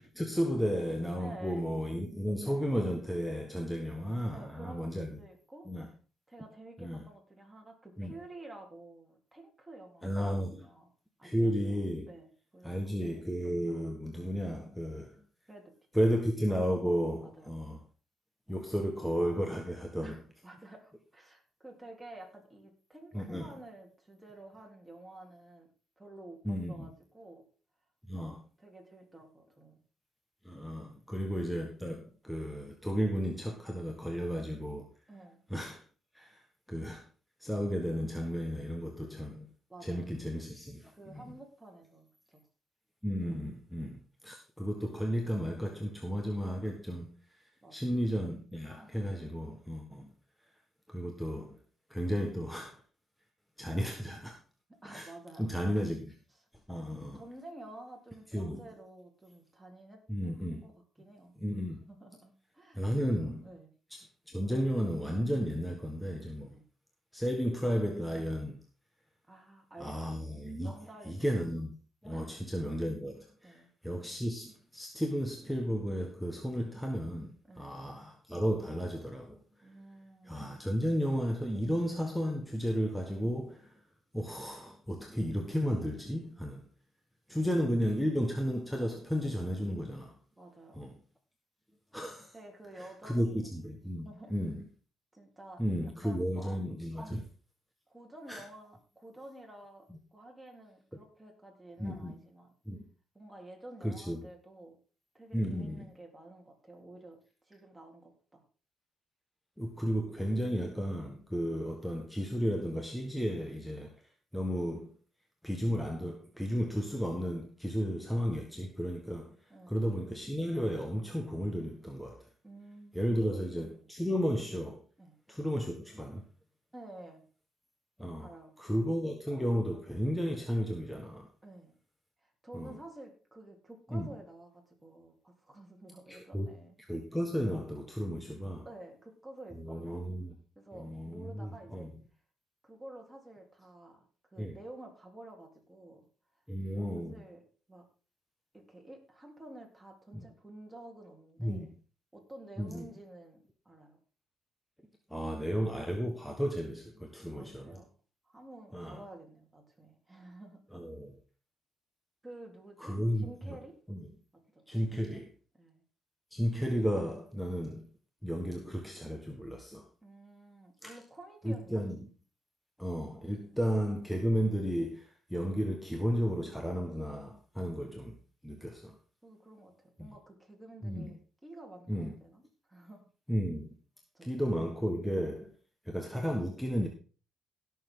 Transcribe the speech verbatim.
특수부대 나오고 네. 뭐 이, 이건 소규모 전투의 전쟁 영화. 네, 아, 그런 뭔지 것도 알겠네. 있고, 응, 제가 재밌게 봤던 응, 것 중에 하나가 그 응. 퓨리라고 탱크 영화가 아, 있거든요. 아시죠? 퓨리 네, 그래서 알지? 그 누구냐? 그 브래드 피트. 브래드 피트 나오고 맞아요. 어, 욕설을 걸걸하게 하던. 맞아요. 그 되게 약간 이 응, 응, 탱크만을 주제로 한 영화는 별로 못 응, 봤어가지고 어, 되게 재밌더라고요, 저는. 어, 그리고 이제 딱 그 독일군인 척 하다가 걸려가지고 네, 그 싸우게 되는 장면이나 이런 것도 참 맞아요. 재밌긴 재밌었습니다. 그 음, 한복판에서, 그쵸? 음, 음. 그것도 걸릴까 말까 좀 조마조마하게 좀 맞아요. 심리전 약 해가지고 어, 어. 그리고 또 굉장히 또 잔인하잖아. 아, 좀 맞아요. 잔인하지. 어, 어, 어. 전쟁 영화가 좀 그, 대체로 좀 음, 잔인했던 것 음, 같긴 해요. 음, 음. 나는 네. 전쟁 영화는 완전 옛날 건데 이제 뭐 세이빙 프라이빗 라이언. 아, 알죠. 아, 이, 이게 명작이죠. 나는 어, 진짜 명작인 것 같아. 네. 역시 스- 스티븐 스필버그의 그 손을 타면 네. 아, 바로 달라지더라고. 음, 야, 전쟁 영화에서 이런 사소한 주제를 가지고 어, 어떻게 이렇게 만들지? 하는 주제는 그냥 일병 찾는, 찾아서 편지 전해주는 거잖아. 맞아요. 어, 되게 그 그거 여정이 끝인데. 음, 음, 진짜 음, 그 약간 여정 맞아. 고전 영화, 고전이라고 하기에는 그렇게까지 음, 옛날은 음, 아니지만 음, 뭔가 예전 그렇지. 영화들도 되게 음, 재밌는 음, 게 많은 것 같아요. 오히려 지금 나온 것보다. 음. 그리고 굉장히 약간 그 어떤 기술이라든가 씨지에 이제 너무 비중을 안 둘, 비중을 둘 수가 없는 기술 상황이었지. 그러니까 네. 그러다 보니까 시나리오에 엄청 공을 들였던 것 같아. 음, 예를 들어서 이제 트루먼 쇼, 네. 트루먼 쇼 혹시 봤나? 네, 어, 알아요. 그거 같은 경우도 굉장히 창의적이잖아. 네. 저는 어, 사실 그게 교과서에 음, 나와가지고 봤었거든요, 교, 예전에. 교과서에 나왔다고 트루먼 쇼가. 네, 교과서에 있어요. 어, 그래서 어, 모르다가 이제 어, 그걸로 사실 다 그 예, 내용을 봐버려가지고 어, 사실 막 이렇게 일, 한 편을 다 전체 음, 본 적은 없는데 음, 어떤 음. 내용인지는 알아요. 아, 내용 알고 봐도 재밌을 걸, 트루먼 아, 쇼는. 그래요? 한번 아, 봐봐야겠네요, 나중에. 어, 그 누구지? 그런, 짐 캐리? 음, 맞죠? 짐 캐리. 네. 짐 캐리가 나는 연기를 그렇게 잘할 줄 몰랐어. 음, 원래 코미디언이죠. 일단, 어, 일단 개그맨들이 연기를 기본적으로 잘하는구나 하는 걸 좀 느꼈어. 저도 그런 것 같아요. 뭔가 그 개그맨들이 음, 끼가 많다고 해야 음, 되나? 음. 그쵸? 끼도 많고 이게 약간 사람 웃기는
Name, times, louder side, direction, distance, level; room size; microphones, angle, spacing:
voice 1, 0.0-5.2 5.7-5.9 6.8-7.0 8.0-8.1 10.0-10.7 11.2-12.1 12.6-15.1 15.9-17.8 18.5-20.2 23.1-23.5 26.4-26.9 28.1-28.4 30.4-34.9 35.5-35.8 36.1-36.4 36.7-37.0 37.4-39.5 39.8-41.3 43.0-47.1 47.7-50.1 50.9-51.6 51.9-52.8 53.6-54.4 54.8-55.1 55.4-56.1 56.7-57.2 58.3-58.6 60.1-60.6 61.4-61.8 62.7-63.4 63.9-64.0 64.3-66.6 67.1-68.6 69.8-70.7 71.1-71.7 72.0-79.4 80.2-83.8 84.1-86.7 87.3-90.2 90.7-90.9 91.9-92.3 92.8-94.6 95.6-97.2 98.3-98.4 101.8-102.1 102.7-102.8 103.8-104.2 105.3-105.9 109.6-113.9 114.3-114.9 115.4-119.3 119.7-122.3 122.9-124.8 125.3-126.2 128.0-128.3 128.6-131.3 132.5-132.8 133.9-134.1 136.1-136.5 136.8-138.7 139.6-140.3 140.8-141.9 144.4-144.6 146.5-147.2 150.1-150.3 151.4-151.7 152.6-152.8 155.1-157.8 158.7-159.0 160.7-161.2 162.8-163.6 163.9-164.1 164.7-165.3 166.3-167.9 168.2-169.9 170.8-170.9 171.4-172.1 172.8-178.2 178.4-179.0 180.8-181.1 181.9-182.1 183.3-183.7 184.2-185.5 185.8-186.9, equal, 5° left, 1.6 m, -33 dB
voice 2, 1.2-1.7 4.3-5.9 6.3-10.9 11.2-11.6 12.1-13.0 15.5-15.7 17.2-17.5 20.0-25.7 26.0-27.4 28.6-29.8 31.1-31.3 35.1-35.4 39.7-40.1 40.9-42.5 47.6-48.0 54.8-55.5 56.9-60.0 60.4-60.7 61.0-61.3 61.9-63.0 63.4-63.7 66.5-66.7 69.3-70.1 70.6-71.1 72.1-72.4 73.4-73.7 77.5-77.8 79.6-80.4 90.4-90.9 92.3-93.6 93.9-94.3 95.1-96.2 97.0-97.2 97.9-99.9 100.1-102.5 103.1-104.8 105.1-107.2 107.4-108.4 119.5-119.8 122.4-124.2 125.0-125.2 126.7-127.3 128.2-128.6 131.4-131.8 132.2-136.8 138.7-140.0 140.6-141.9 142.6-144.0 144.3-146.1 147.1-147.4 147.7-147.9 148.5-151.7 152.1-153.4 153.7-154.0 157.3-157.9 158.2-160.6 162.2-163.8 164.5-164.6 165.5-165.8 170.0-172.0 173.4-173.6 179.2-182.4 182.7-183.0 184.1-184.3, right 1 dB, 10° right, 3.7 m, -51 dB
16.5 x 7.1 x 3.9 m
cardioid pair, 90°, 0 cm